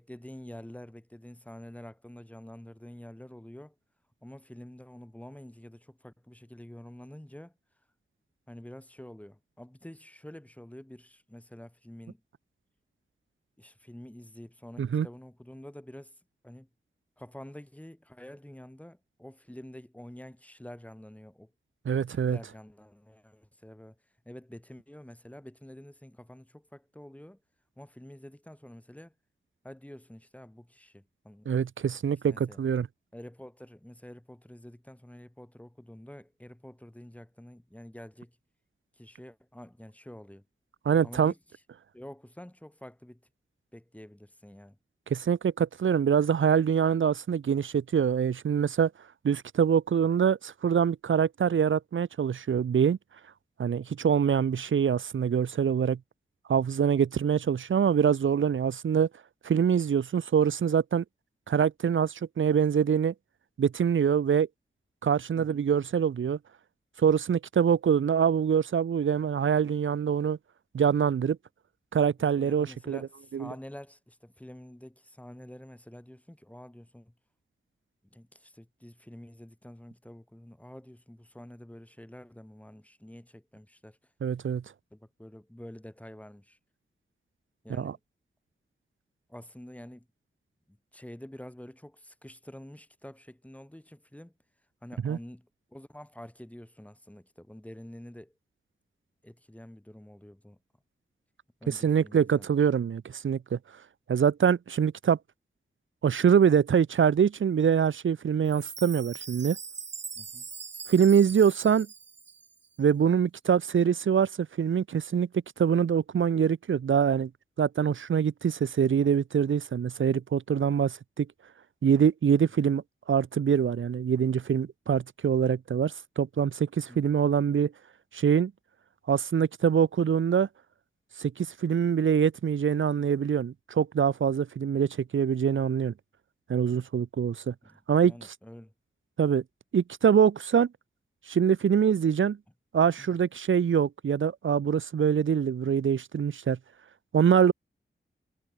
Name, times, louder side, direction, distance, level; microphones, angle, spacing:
voice 1, 0.0-3.8 4.2-7.5 8.5-12.2 13.6-16.7 17.2-21.5 22.1-24.0 24.2-27.4 27.8-29.1 29.6-31.5 32.2-32.6 33.1-38.4 39.0-40.4 41.0-41.4 41.9-43.2 43.7-44.8 65.3-65.6 72.2-77.1 78.1-84.0 84.9-86.6 87.6-88.0 89.3-90.1 90.7-94.3 94.8-98.3 99.2-100.6 101.6-102.5 110.2-110.5 122.6-122.7 126.9-127.2 137.6-138.7 143.0-143.1, left 1 dB, 5° left, 7.7 m, -48 dB
voice 2, 21.8-22.4 31.5-32.9 40.8-41.3 45.1-48.9 49.2-53.0 53.6-56.0 56.5-59.1 59.4-61.0 61.5-63.1 63.6-64.5 65.0-66.4 67.0-70.4 70.7-71.4 71.9-73.0 73.3-73.5 84.2-84.6 87.7-88.0 95.0-95.2 101.7-103.6 104.1-105.2 106.0-109.6 110.9-111.9 112.8-117.3 117.6-121.3 121.8-122.8 123.1-127.7 128.1-128.5 129.1-130.5 131.2-135.9 136.5-137.5 137.9-138.1 139.2-139.4 139.7-140.7 141.3-142.4 142.7-146.6 147.1-147.5, right 7 dB, 85° right, 1.1 m, -24 dB
Chime, 108.4-112.7, right 5 dB, 70° right, 3.2 m, -42 dB
wide cardioid pair, 95°, 20 cm